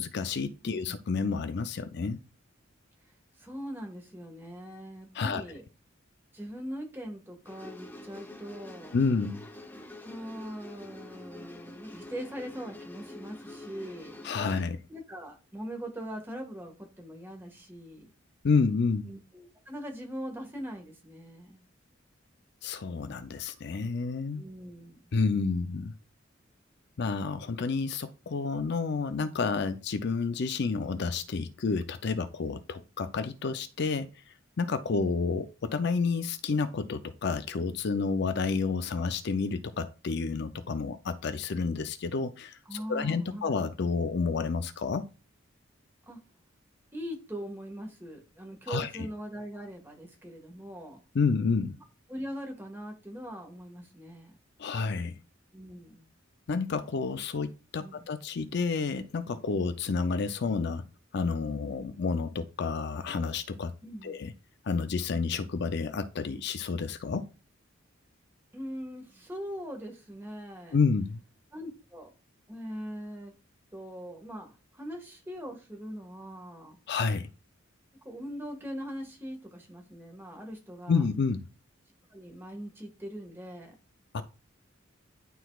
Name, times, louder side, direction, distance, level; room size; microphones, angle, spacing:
voice 1, 0.0-2.2 5.1-5.4 8.9-9.4 14.2-14.8 18.4-19.1 22.6-24.4 25.1-25.9 27.0-34.1 34.6-45.1 48.7-48.9 51.1-51.8 54.6-55.2 56.5-60.8 61.1-63.7 64.0-64.3 64.6-67.3 70.7-71.2 76.9-77.3 80.9-81.4 84.1-84.2, left 4 dB, 60° left, 0.5 m, -30 dB
voice 2, 0.6-1.0 3.4-5.6 6.3-9.0 10.0-14.2 14.9-18.0 19.0-21.6 24.3-25.2 34.9-35.1 42.7-43.6 46.1-46.2 46.9-51.0 52.1-54.3 55.5-56.1 57.8-58.1 63.8-64.1 68.5-70.8 71.5-72.1 72.5-73.3 73.7-76.8 78.0-81.0 82.1-83.7, equal, 10° right, 1.5 m, -41 dB
sound 1, 7.4-14.6, left 2 dB, 10° left, 0.8 m, -46 dB
11.5 x 4.0 x 2.3 m
head